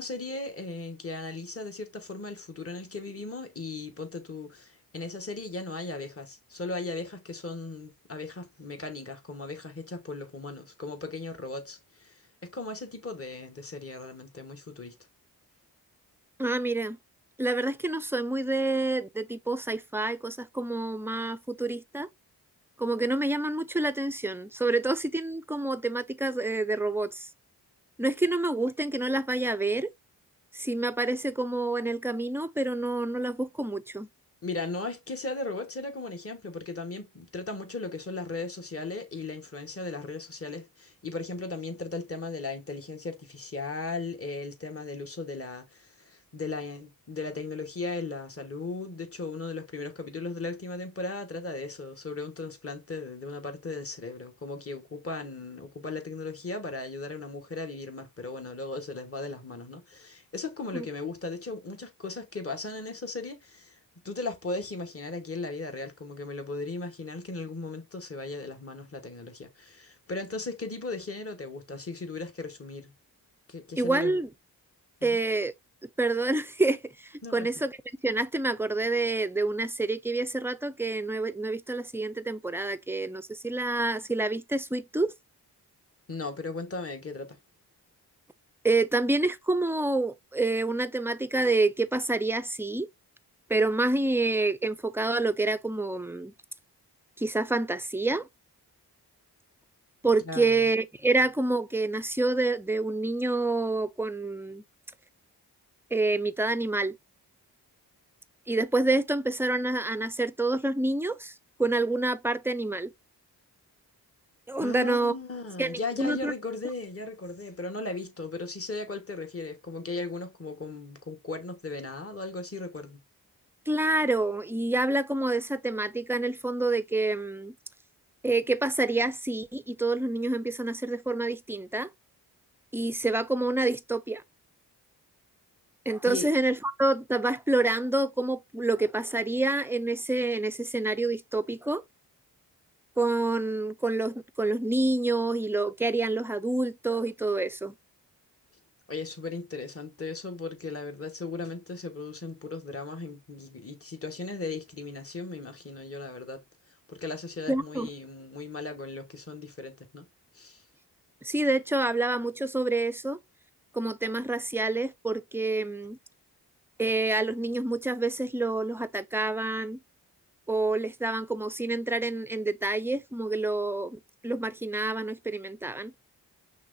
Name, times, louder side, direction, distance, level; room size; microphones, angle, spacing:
voice 1, 0.0-15.0 34.4-63.8 64.0-72.9 73.5-74.2 75.0-75.2 77.2-77.5 86.1-87.4 100.2-100.7 114.6-123.0 136.0-136.3 148.9-156.4 156.9-160.0 160.3-160.6, left 3 dB, 35° left, 1.3 m, -37 dB
voice 2, 16.4-17.0 17.4-22.1 22.8-27.3 28.0-29.9 30.5-34.1 60.7-60.9 73.8-74.3 75.0-75.5 75.8-77.8 78.0-85.1 88.6-92.9 93.5-96.3 97.2-98.3 100.0-104.6 105.9-107.0 108.5-111.3 111.6-112.9 114.5-115.1 115.6-116.3 123.7-127.5 128.2-131.9 132.7-134.2 135.9-141.8 143.0-147.7 157.5-157.9 161.2-163.2 163.7-166.0 166.8-169.8 170.5-175.9, right 2 dB, 5° right, 0.4 m, -28 dB
5.8 x 3.2 x 2.6 m
cardioid pair, 50°, 41 cm